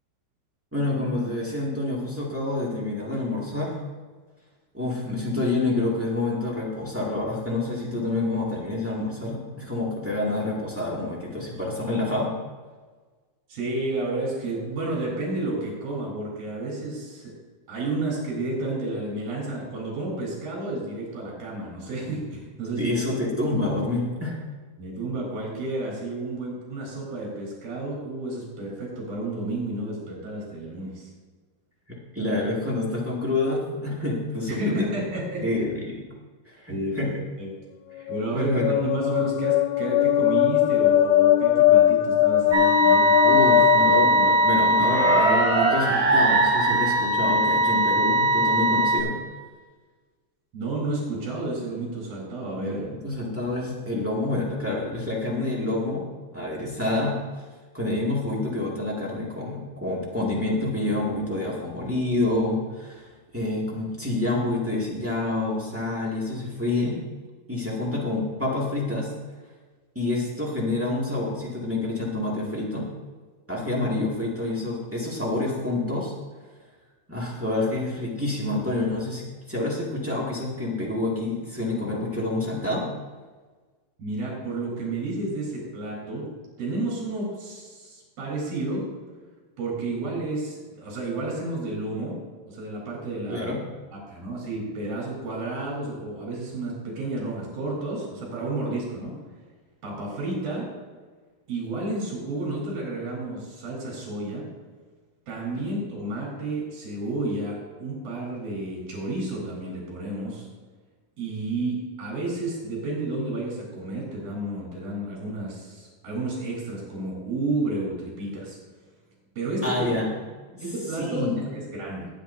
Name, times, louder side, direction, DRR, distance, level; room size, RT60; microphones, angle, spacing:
voice 1, 0.7-3.8 4.7-12.3 22.8-24.4 32.1-34.9 35.4-36.0 36.4-37.1 37.9-38.7 43.2-49.1 52.6-56.1 56.3-57.2 57.7-67.0 67.5-69.1 69.9-72.9 73.5-76.1 77.1-82.9 93.3-93.6 105.5-105.6 119.6-120.1 120.5-120.6 121.0-121.4, left 2 dB, 15° right, -4 dB, 0.4 m, -27 dB
voice 2, 13.5-17.3 17.7-22.9 24.8-31.1 34.5-35.4 36.7-37.5 38.1-43.2 50.5-53.0 84.0-86.3 86.6-88.9 89.6-92.2 92.5-93.6 93.9-99.2 99.8-100.7 101.5-104.5 105.3-110.5 111.2-118.6 119.4-119.8 120.6-122.1, right 2 dB, 65° right, -3 dB, 5.9 m, -31 dB
sound 1, 38.0-44.8, left 13 dB, 85° left, 2.5 m, -20 dB
sound 2, 42.5-49.0, right 1 dB, 40° right, 1.4 m, -20 dB
19.5 x 9.5 x 2.7 m, 1.4 s
omnidirectional pair, 4.5 m